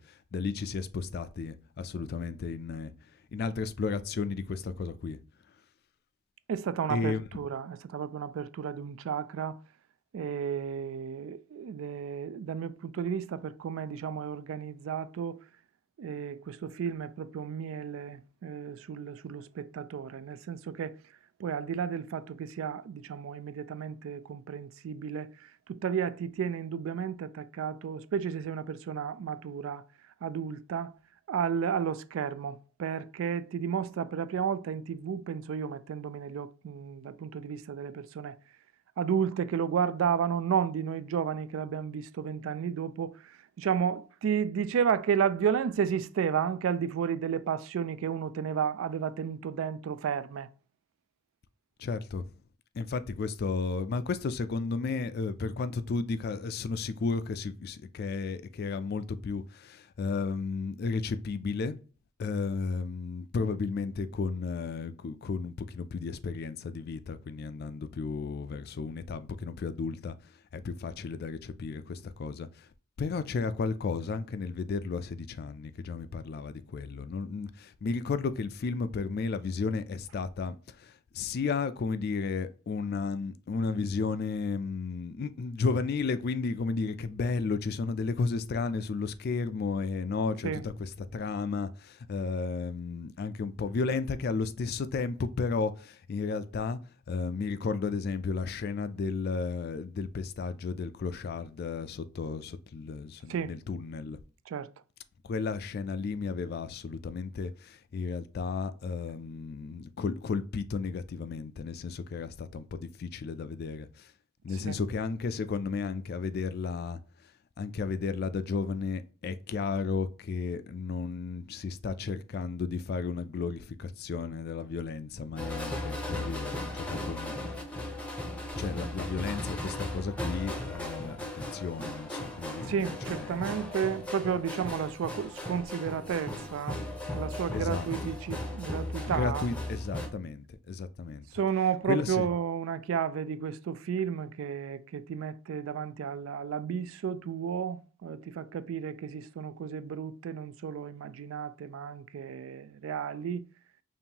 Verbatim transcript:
Da lì ci si è spostati assolutamente in, in altre esplorazioni di questa cosa qui. È stata E, un'apertura, è stata proprio un'apertura di un chakra e- ed è- dal mio punto di vista, per come diciamo è organizzato, eh, questo film è proprio un miele eh, sul- sullo spettatore, nel senso che poi al di là del fatto che sia diciamo immediatamente comprensibile, tuttavia ti tiene indubbiamente attaccato, specie se sei una persona matura, adulta, al- allo schermo, perché ti dimostra per la prima volta in T V, penso io, mettendomi negli occhi, mh, dal punto di vista delle persone adulte che lo guardavano, non di noi giovani che l'abbiamo visto vent'anni dopo, diciamo, ti diceva che la violenza esisteva anche al di fuori delle passioni che uno teneva, aveva tenuto dentro ferme. Certo, e infatti questo, ma questo secondo me, eh, per quanto tu dica, sono sicuro che, si- si- che- che era molto più ehm, recepibile, ehm, probabilmente con, eh, co- con un pochino più di esperienza di vita, quindi andando più verso un'età un pochino più adulta, è più facile da recepire questa cosa. Però c'era qualcosa anche nel vederlo a sedici anni che già mi parlava di quello. Non- mi ricordo che il film per me, la visione è stata sia, come dire, una, una visione mm, giovanile, quindi, come dire, che bello, ci sono delle cose strane sullo schermo e no, c'è Sì, tutta questa trama ehm, anche un po' violenta che allo stesso tempo però in realtà eh, mi ricordo ad esempio la scena del, del pestaggio del clochard eh, sotto, sotto il- so- sì, nel tunnel. certo. Quella scena lì mi aveva assolutamente in realtà ehm, col- colpito negativamente, nel senso che era stata un po' difficile da vedere, nel Sì. senso che anche secondo me anche a vederla, anche a vederla da giovane è chiaro che non si sta cercando di fare una glorificazione della violenza, ma è, cioè la, la violenza è questa cosa qui, eh, attenzione, non so come Sì, dire, cioè, certamente proprio diciamo la sua co- sconsideratezza, la sua esatto. gratuitici- gratuità Gratui- esattamente, esattamente. sono Quella sì. proprio una chiave di questo film che, che ti mette davanti al- all'abisso tuo, eh, ti fa capire che esistono cose brutte, non solo immaginate ma anche reali,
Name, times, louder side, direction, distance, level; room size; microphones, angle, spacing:
voice 1, 0.1-2.9 3.3-5.2 6.9-7.3 51.8-52.2 52.7-61.8 62.2-70.1 70.5-72.7 73.0-96.8 97.1-104.2 105.2-114.1 114.4-117.0 117.6-127.3 128.6-133.7 137.5-138.1 139.1-142.3, left 4 dB, 50° left, 0.3 m, -33 dB
voice 2, 6.5-9.6 10.1-15.4 16.0-21.0 21.4-25.3 25.7-29.8 30.2-30.9 31.3-38.4 39.0-43.1 43.6-50.5 90.4-90.6 103.3-103.5 104.5-104.7 114.6-114.8 132.7-136.8 137.1-139.5 141.3-153.4, right 7 dB, 75° right, 0.3 m, -32 dB
sound 1, 125.4-140.1, left 1 dB, 5° left, 0.6 m, -37 dB
5.3 x 2.6 x 2.8 m
head